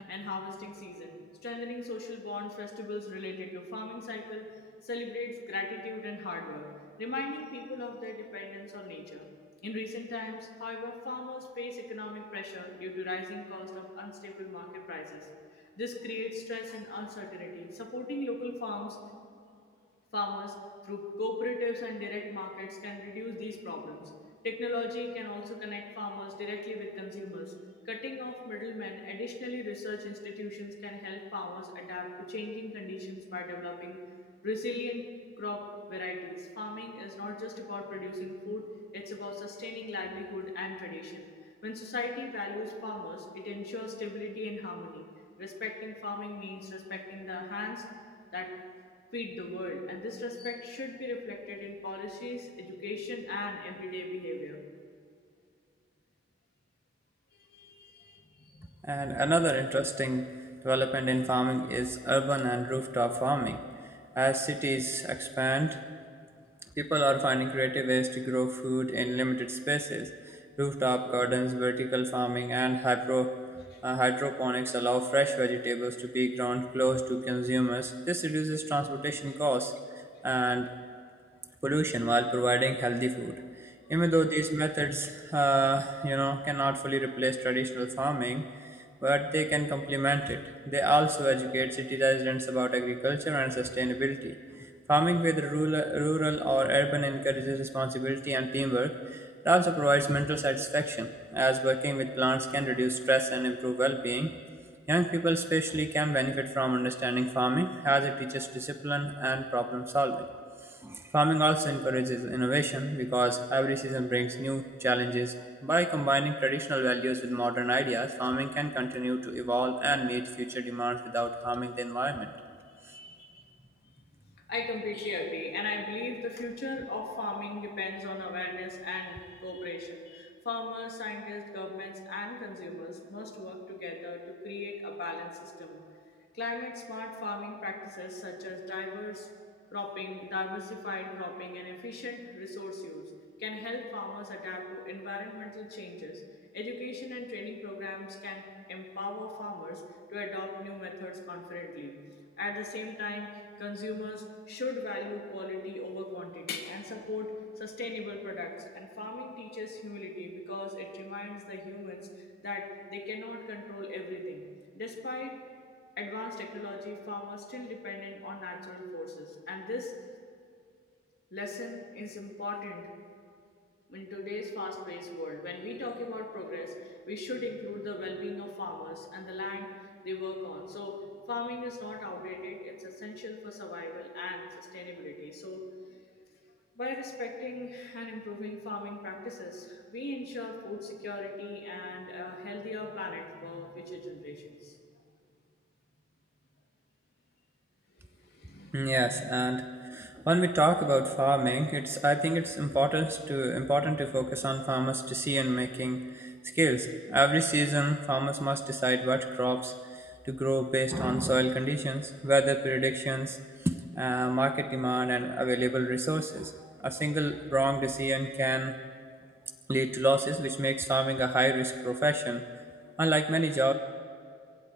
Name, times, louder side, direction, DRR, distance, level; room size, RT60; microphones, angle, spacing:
voice 1, 0.0-4.5 4.8-6.7 7.0-9.2 9.6-15.3 15.8-19.0 20.1-20.5 20.8-24.1 24.4-27.5 27.8-34.0 34.4-35.0 35.4-38.7 38.9-41.3 41.6-45.1 45.4-47.8 48.3-48.5 49.1-54.6 57.5-58.7 59.2-59.3 73.7-73.8 79.3-79.4 83.8-84.1 122.8-123.5 124.5-135.8 136.3-139.3 139.7-143.1 143.4-146.2 146.5-149.8 150.1-152.0 152.4-164.5 164.7-165.3 166.0-169.9 171.3-172.8 173.9-185.6 186.8-194.8 197.9-199.2, left 2 dB, 60° left, 1 dB, 2.9 m, -38 dB
voice 2, 58.8-60.3 60.6-63.6 64.2-65.8 66.8-73.4 73.8-80.7 81.6-88.7 89.0-90.4 90.7-104.3 104.9-110.3 110.8-115.3 115.6-122.3 198.7-213.4 213.6-218.7 219.7-222.4 223.0-223.7, right 1 dB, 15° right, 7 dB, 0.9 m, -28 dB
24.0 x 24.0 x 4.6 m, 2.3 s
head